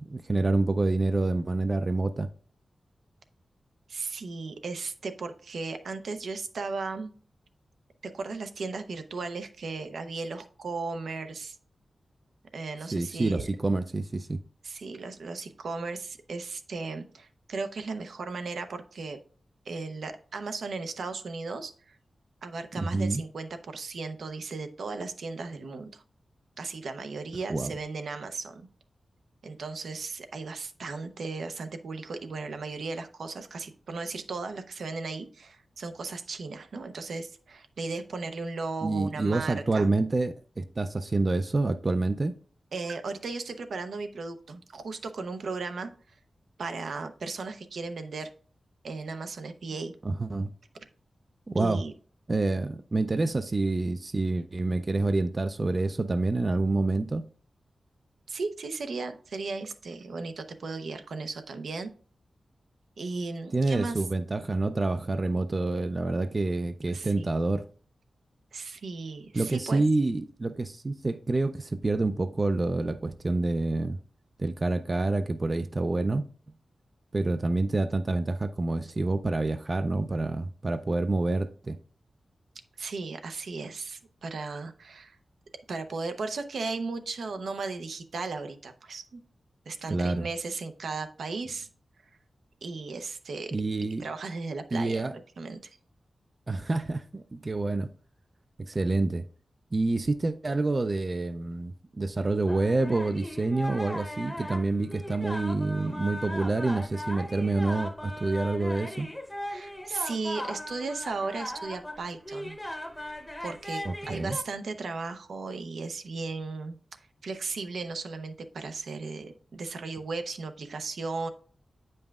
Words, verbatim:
generar un poco de dinero de manera remota. Sí, este, porque antes yo estaba, ¿te acuerdas las tiendas virtuales que había los commerce? Eh, no sé Sí, sí, si, los e-commerce, sí, sí, sí. sí, los, los e-commerce, este, creo que es la mejor manera porque el Amazon en Estados Unidos abarca más del cincuenta por ciento, dice, de todas las tiendas del mundo. Casi la mayoría se Wow. vende en Amazon. Entonces hay bastante, bastante público y bueno, la mayoría de las cosas, casi por no decir todas las que se venden ahí, son cosas chinas, ¿no? Entonces la idea es ponerle un logo, ¿Y, una y vos marca. actualmente estás haciendo eso actualmente? Eh, ahorita yo estoy preparando mi producto, justo con un programa para personas que quieren vender en Amazon F B A. Ajá. Wow. Y Me interesa si, si me quieres orientar sobre eso también en algún momento. sí, sí, sería, sería este bonito, te puedo guiar con eso también. ¿Y qué Tiene sus más? ventajas, ¿no? Trabajar remoto, eh, la verdad que, que es Sí, tentador. sí, Lo que sí, pues. sí, lo que sí se, creo que se pierde un poco lo- la cuestión de, del cara a cara, que por ahí está bueno, pero también te da tantas ventajas como decís vos para viajar, ¿no? Para, para poder moverte. Sí, así es. Para, para poder, por eso es que hay mucho nómade digital ahorita, pues. Están tres Claro. meses en cada país y este y Y, trabajas desde la y playa ah, prácticamente. qué bueno, excelente. ¿Y hiciste algo de mm, desarrollo web o diseño o algo así? Que también vi que está muy, muy popular y no sé si meterme o no a estudiar algo de eso. Si estudias ahora, estudia Python, porque Ok. hay bastante trabajo y es bien flexible, no solamente para hacer eh, desarrollo web, sino aplicación.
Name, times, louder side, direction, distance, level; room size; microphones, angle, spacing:
voice 1, 0.0-2.3 12.9-14.4 22.7-23.2 27.5-27.7 38.8-42.3 50.0-50.5 51.5-51.8 52.3-57.2 63.5-67.6 69.3-74.0 74.4-76.2 77.1-81.8 89.9-90.3 93.5-94.1 94.7-95.1 96.5-97.9 98.6-99.3 99.7-109.1 113.8-114.4, right 2 dB, 30° right, 0.3 m, -27 dB
voice 2, 3.9-7.1 8.1-11.6 12.5-13.5 14.6-19.2 19.7-22.0 22.4-26.0 26.6-28.7 29.4-39.9 42.7-45.9 46.6-48.3 48.8-49.9 51.6-51.9 53.2-53.3 58.3-61.9 63.0-64.0 66.9-67.3 68.5-69.8 82.8-85.2 85.7-89.2 89.7-91.7 92.6-93.5 94.0-95.8 109.5-112.6 113.0-113.1 113.4-116.8 117.2-121.3, right 4 dB, 80° right, 0.6 m, -36 dB
sound 1, 102.5-114.4, left 1 dB, 10° left, 0.7 m, -38 dB
8.7 x 5.3 x 2.3 m
wide cardioid pair, 140°, 0 cm